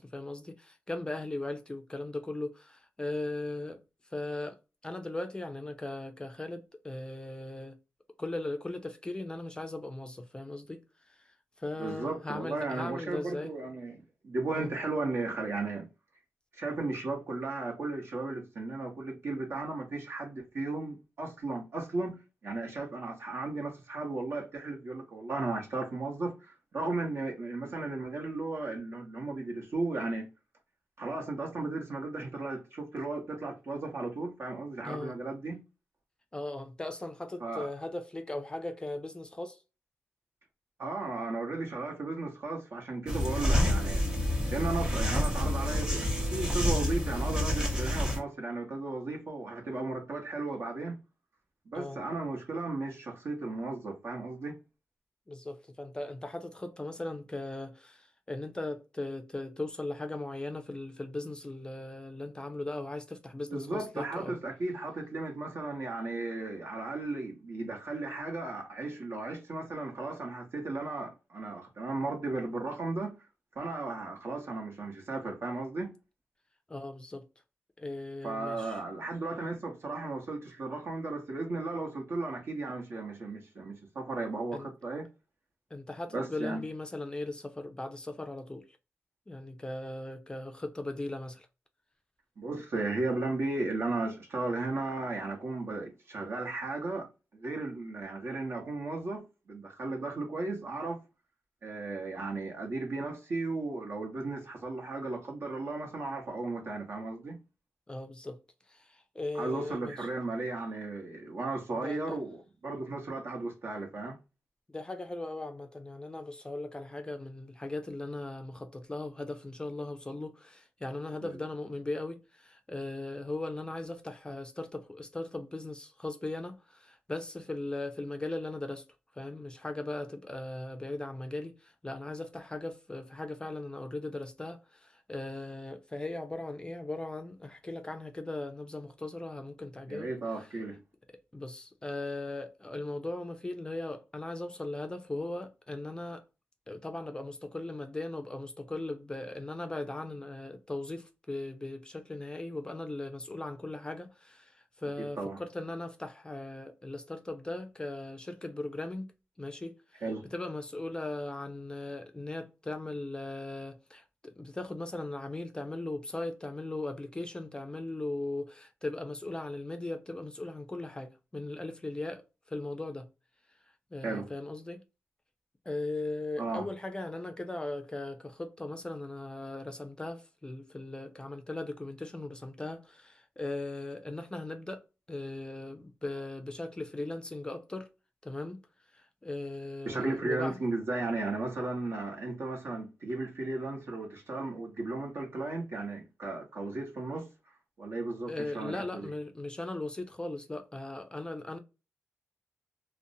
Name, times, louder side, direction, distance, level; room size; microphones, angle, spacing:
voice 1, 0.0-3.8 4.1-4.6 4.8-7.8 8.2-11.3 11.6-13.5 14.5-14.7 34.8-35.2 36.3-39.6 51.7-52.0 55.3-64.4 76.7-77.2 77.8-78.8 84.5-84.7 85.7-88.7 89.3-91.5 107.9-108.4 108.7-110.1 111.7-112.2 114.7-128.8 129.1-140.1 141.3-146.2 146.7-159.1 159.4-160.0 160.3-173.1 173.9-174.8 175.7-187.9 188.2-188.6 188.9-190.6 198.3-201.6, left 2 dB, 20° left, 0.3 m, -38 dB
voice 2, 11.8-15.9 16.5-30.3 31.0-35.6 37.4-37.7 40.8-44.0 44.5-51.0 51.7-54.6 63.5-73.1 73.6-75.9 78.2-85.1 86.1-86.6 92.4-101.0 101.6-107.4 109.4-114.2 121.2-121.4 139.9-140.8 155.0-155.4 160.0-160.2 174.0-174.3 176.4-176.6 189.8-197.3 197.8-199.1, right 3 dB, 65° right, 0.9 m, -35 dB
sound 1, 43.1-48.2, left 1 dB, 15° right, 0.8 m, -28 dB
2.5 x 2.0 x 2.5 m
wide cardioid pair, 125°, 5 cm